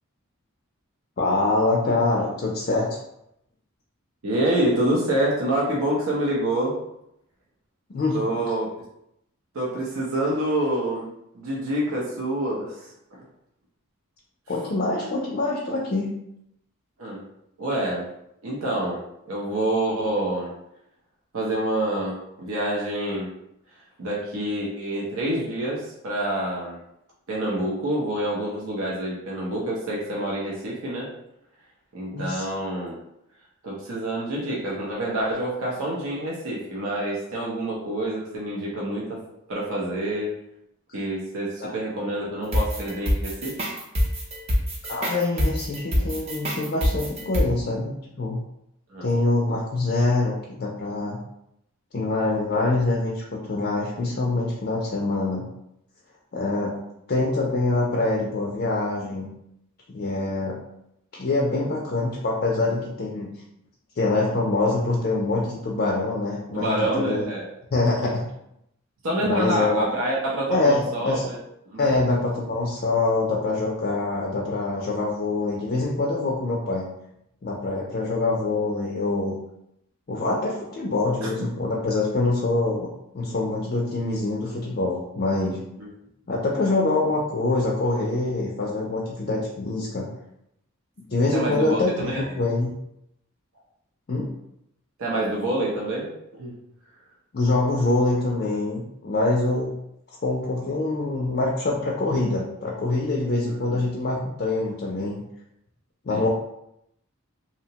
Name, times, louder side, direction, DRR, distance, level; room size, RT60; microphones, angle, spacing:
voice 1, 1.2-3.0 7.9-8.3 14.5-16.1 32.1-32.4 41.6-41.7 44.9-48.4 49.0-51.2 51.9-55.5 56.3-56.8 57.1-59.3 59.9-60.6 61.1-63.3 64.0-67.2 67.7-68.2 69.2-69.8 70.5-71.3 71.8-76.9 77.4-79.4 80.1-82.9 83.1-85.6 86.3-90.1 91.1-92.7 94.1-94.3 97.3-99.7 100.2-105.2 106.0-106.3, left 2 dB, 40° left, -3 dB, 0.4 m, -25 dB
voice 2, 4.2-6.7 8.1-8.7 9.5-11.1 11.3-12.9 17.0-17.2 17.6-18.1 18.4-20.5 21.3-23.3 24.0-26.8 27.3-31.1 31.9-33.0 33.6-39.2 39.5-40.3 40.9-43.5 48.9-49.1 66.5-67.5 68.0-68.1 69.0-71.4 71.7-71.9 85.8-85.9 91.3-92.2 95.0-96.5 103.5-103.8 106.1-106.2, right 1 dB, 70° right, -5 dB, 0.6 m, -27 dB
sound 1, 42.5-47.4, equal, 25° right, 0.4 m, -25 dB
2.7 x 2.1 x 2.8 m, 0.80 s
head